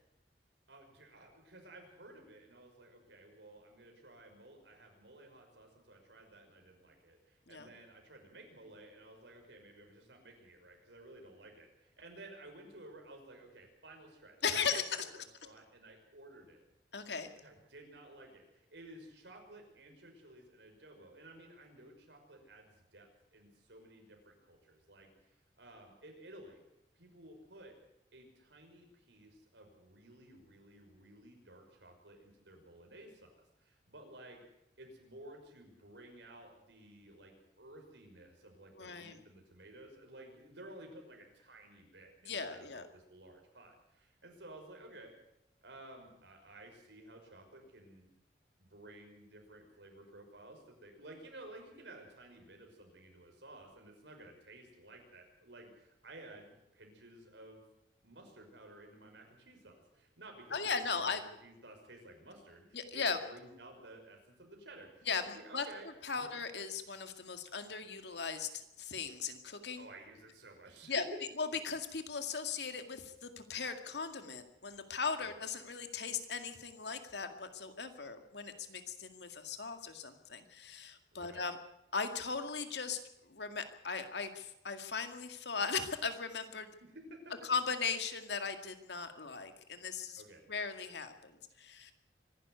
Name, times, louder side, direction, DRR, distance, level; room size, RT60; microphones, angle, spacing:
voice 1, 0.7-16.6 17.4-26.6 26.9-27.8 28.1-33.3 33.6-34.4 34.8-45.1 45.6-48.1 48.6-57.6 58.0-65.9 66.1-66.3 69.8-71.2 75.2-75.4 81.1-81.5 86.8-87.3 90.2-90.4, right 1 dB, 85° right, 2 dB, 5.7 m, -54 dB
voice 2, 14.4-15.1 16.9-17.3 38.7-39.1 42.3-42.9 60.5-61.2 62.7-63.2 65.1-65.6 66.0-69.8 70.9-71.0 71.4-81.6 81.9-83.0 83.3-86.7 87.5-90.2 90.5-91.3 91.6-91.9, left 5 dB, 75° left, 7 dB, 2.1 m, -38 dB
24.5 x 12.0 x 9.6 m, 0.87 s
head